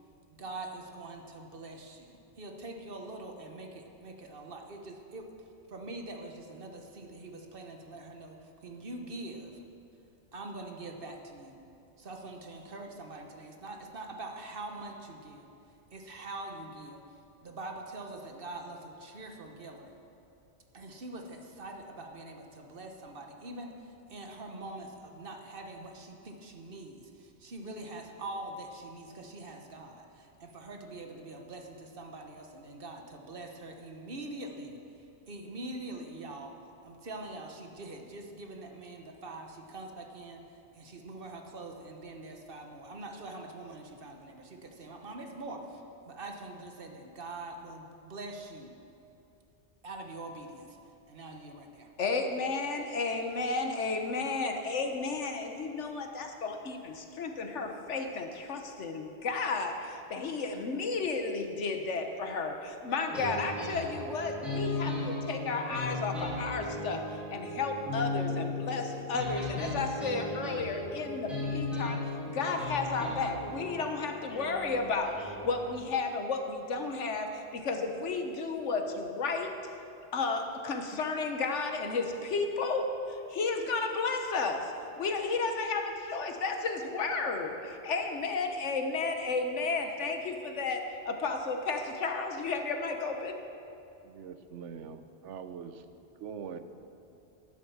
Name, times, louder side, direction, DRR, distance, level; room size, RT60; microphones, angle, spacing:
voice 1, 0.3-5.3 5.7-9.6 10.3-11.6 12.0-15.5 15.9-17.0 17.4-19.9 20.7-36.6 36.8-40.4 40.7-48.7 49.8-50.8 51.1-51.9, right 2 dB, 55° right, 3 dB, 1.3 m, -44 dB
voice 2, 52.0-67.0 67.3-79.5 80.1-93.3, left 4 dB, 85° left, 5 dB, 1.4 m, -33 dB
sound 1, 63.1-75.8, left 2 dB, ahead, 2.6 m, -36 dB
voice 3, 94.0-95.8 96.2-96.6, right 7 dB, 90° right, 10 dB, 1.0 m, -43 dB
11.0 x 9.1 x 7.2 m, 2.8 s
omnidirectional pair, 1.2 m